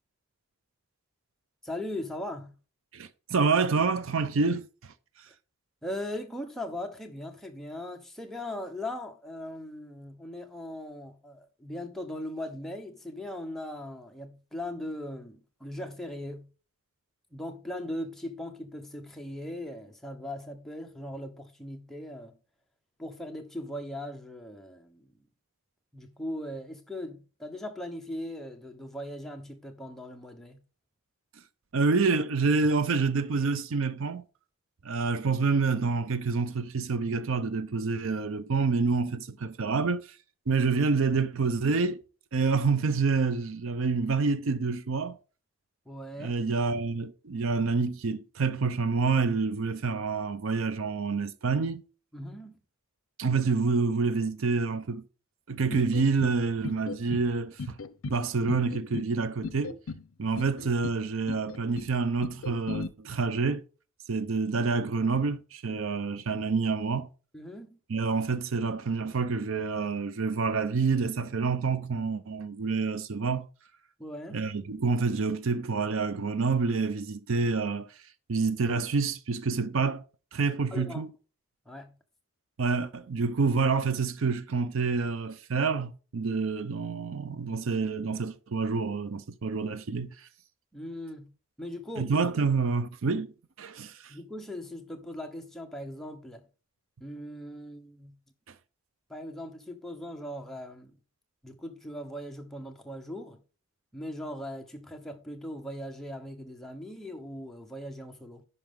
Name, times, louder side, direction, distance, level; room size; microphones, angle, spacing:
voice 1, 1.6-2.6 5.8-16.5 17.3-22.4 23.0-25.1 25.9-30.6 45.9-46.4 52.1-52.6 67.3-67.8 74.0-74.4 80.7-81.0 81.7-82.0 90.7-91.3 91.6-92.1 94.1-96.4 97.0-98.2 99.1-101.0 101.4-103.4 103.9-108.5, left 1 dB, ahead, 0.9 m, -39 dB
voice 2, 2.9-5.3 31.7-34.2 34.8-40.2 40.5-42.0 42.3-45.2 46.2-51.8 53.2-55.0 55.5-57.8 58.1-59.8 60.2-63.6 64.1-67.1 67.9-73.5 74.3-78.0 78.3-80.0 80.3-81.1 82.6-90.3 92.0-94.2 98.5-98.6, right 4 dB, 65° right, 0.5 m, -28 dB
sound 1, 55.7-56.4 56.6-57.3 57.6-58.2 58.5-59.1 59.4-60.0 60.4-61.0 61.3-61.9 62.2-62.9, left 4 dB, 70° left, 0.6 m, -37 dB
10.5 x 5.4 x 3.6 m
head